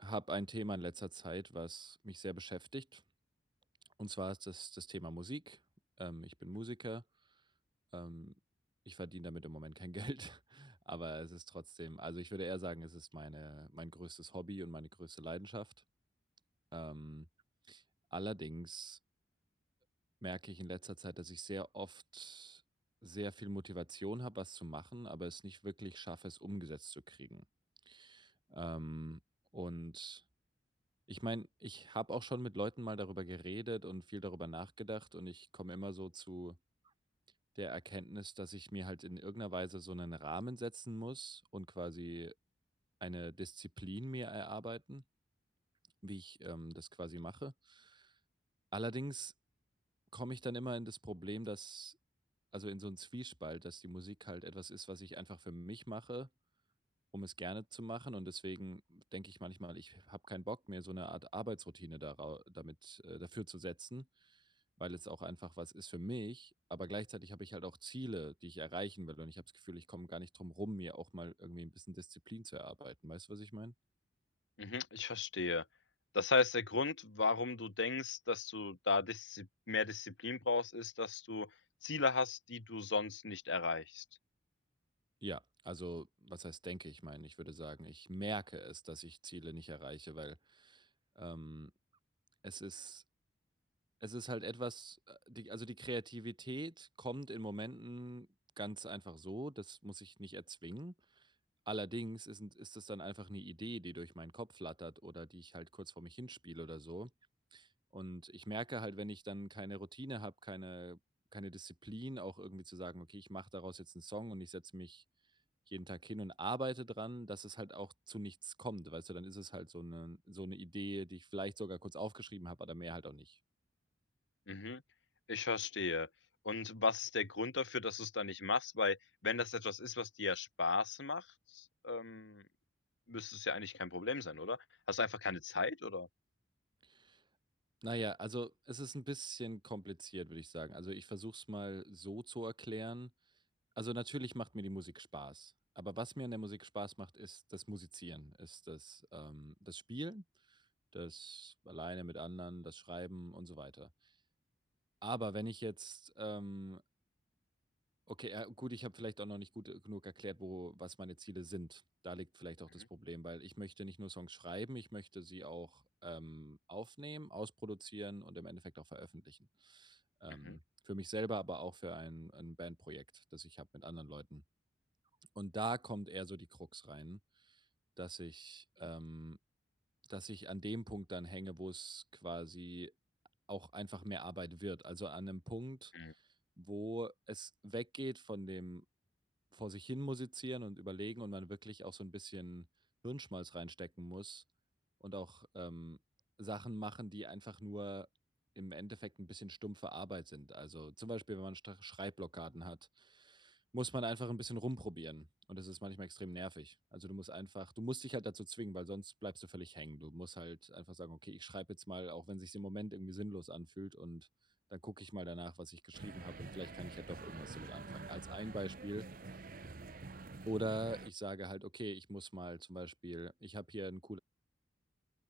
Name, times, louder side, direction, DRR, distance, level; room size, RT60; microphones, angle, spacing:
voice 1, 0.0-3.0 4.0-5.6 6.0-7.0 7.9-8.3 8.9-15.7 16.7-17.3 17.7-17.8 18.1-19.0 20.2-22.6 23.0-27.4 27.9-29.2 29.5-30.2 31.1-36.6 37.6-42.3 43.0-45.0 46.0-48.1 48.7-49.3 50.1-51.9 52.5-56.3 57.1-64.4 64.8-73.7 85.2-90.9 91.2-91.7 92.4-93.0 94.0-98.3 98.6-101.2 101.7-107.1 107.5-107.7 107.9-111.0 111.3-115.0 115.7-123.4 136.8-137.2 137.8-143.1 143.8-150.6 150.9-153.9 155.0-156.8 158.1-170.6 170.8-174.4 175.3-177.2 178.0-179.4 180.1-182.9 183.5-185.9 186.6-188.8 189.5-192.7 193.0-194.4 195.0-196.0 196.4-198.1 198.6-214.3 214.7-219.1 220.5-224.2, right 1 dB, 25° right, 3.0 m, -44 dB
voice 2, 74.6-75.6 76.1-81.5 81.8-84.0 124.5-124.8 125.3-126.1 126.4-129.0 129.2-131.2 131.5-132.4 133.1-134.6 134.9-136.1 170.3-170.6 185.9-186.1, left 4 dB, 85° left, 1.6 m, -35 dB
sound 1, 215.9-221.1, right 3 dB, 50° right, 0.8 m, -48 dB
open air
head